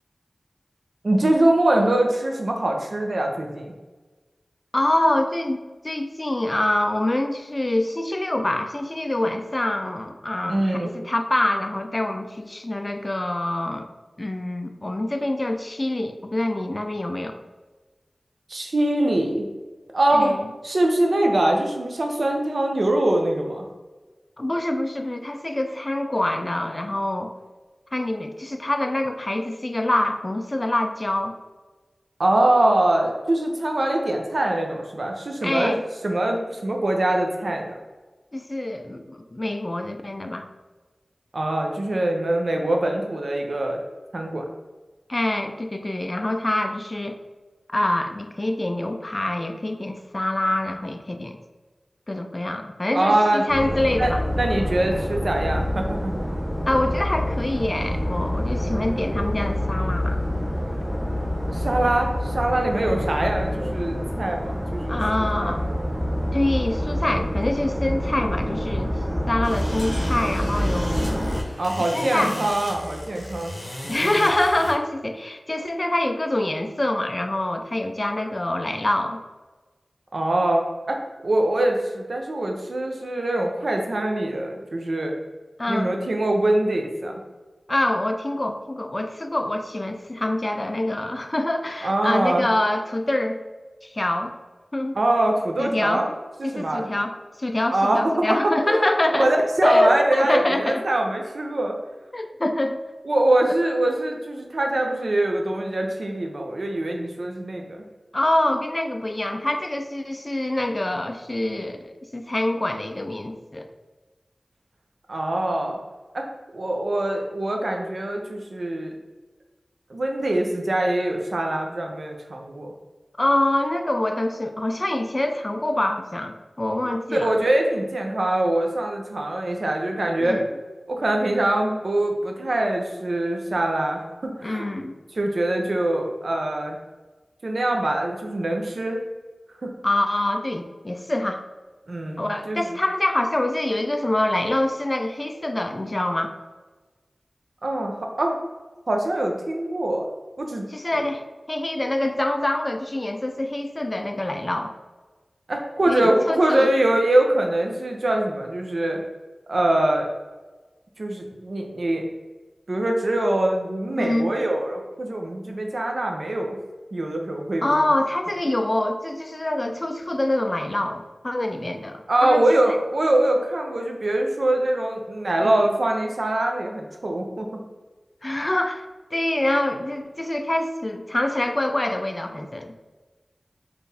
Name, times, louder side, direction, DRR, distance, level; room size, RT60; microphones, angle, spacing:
voice 1, 1.0-3.7 10.5-10.9 18.5-19.5 19.9-20.4 20.6-23.7 32.2-35.8 36.0-37.7 41.3-43.8 44.1-44.5 52.9-54.1 54.4-56.2 61.5-65.0 65.4-65.7 71.6-73.5 73.8-73.9 80.1-85.1 85.7-87.1 91.8-92.4 94.9-96.1 96.4-96.9 97.7-98.4 98.6-98.9 99.1-101.8 103.1-107.8 115.1-115.8 116.1-116.3 116.5-118.9 119.9-122.7 127.1-130.4 130.9-134.7 135.2-136.8 137.4-139.0 139.6-139.7 141.9-142.8 147.6-148.4 148.9-150.1 150.4-150.6 150.9-151.0 155.5-159.0 159.5-160.1 161.0-162.0 162.7-166.6 166.9-167.7 172.1-177.5, right 1 dB, 70° right, 2 dB, 0.6 m, -23 dB
voice 2, 4.7-13.9 14.2-17.4 20.1-20.5 24.4-27.3 27.9-31.4 35.4-35.8 38.3-40.5 45.1-47.2 47.7-51.4 52.1-54.2 56.7-60.2 64.9-65.6 66.3-68.9 69.3-71.3 71.8-72.3 73.9-79.2 85.6-85.9 87.7-93.4 93.8-94.3 94.7-95.0 95.6-96.1 96.4-99.3 99.6-100.8 102.1-102.8 108.1-113.7 123.2-127.3 130.2-130.4 134.4-134.9 139.8-141.4 142.2-146.3 150.7-151.2 151.5-154.7 155.9-156.7 164.0-164.3 167.6-172.4 175.4-175.7 178.2-178.9 179.1-182.8, left 1 dB, 35° left, 5 dB, 0.4 m, -25 dB
sound 1, 53.5-71.4, equal, 10° right, 0.7 m, -27 dB
sound 2, 69.4-74.7, left 1 dB, 70° left, 0.8 m, -36 dB
4.5 x 2.5 x 3.3 m, 1.3 s
wide cardioid pair, 55°, 0 cm